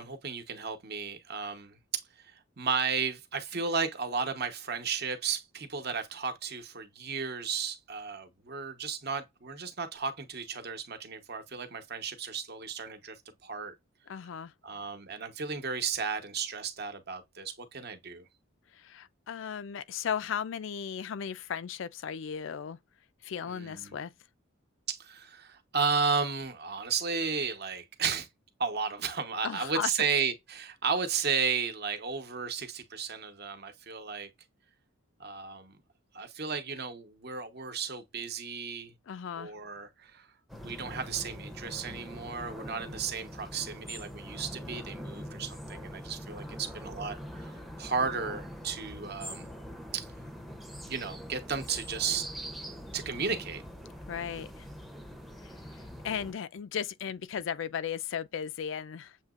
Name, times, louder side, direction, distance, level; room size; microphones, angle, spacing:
voice 1, 0.0-2.0 2.6-13.2 13.4-13.7 14.6-18.2 23.4-24.0 24.9-28.3 28.6-34.3 35.2-35.7 36.1-38.9 39.4-40.3 40.6-49.5 49.9-50.1 50.9-52.3 52.9-53.6, right 5 dB, 50° right, 1.0 m, -34 dB
voice 2, 14.1-14.5 18.8-22.8 23.2-24.1 29.4-29.9 39.1-39.5 54.1-54.5 56.0-59.1, left 8 dB, 60° left, 0.3 m, -35 dB
sound 1, 40.5-56.3, equal, ahead, 0.6 m, -43 dB
7.2 x 2.9 x 2.4 m
head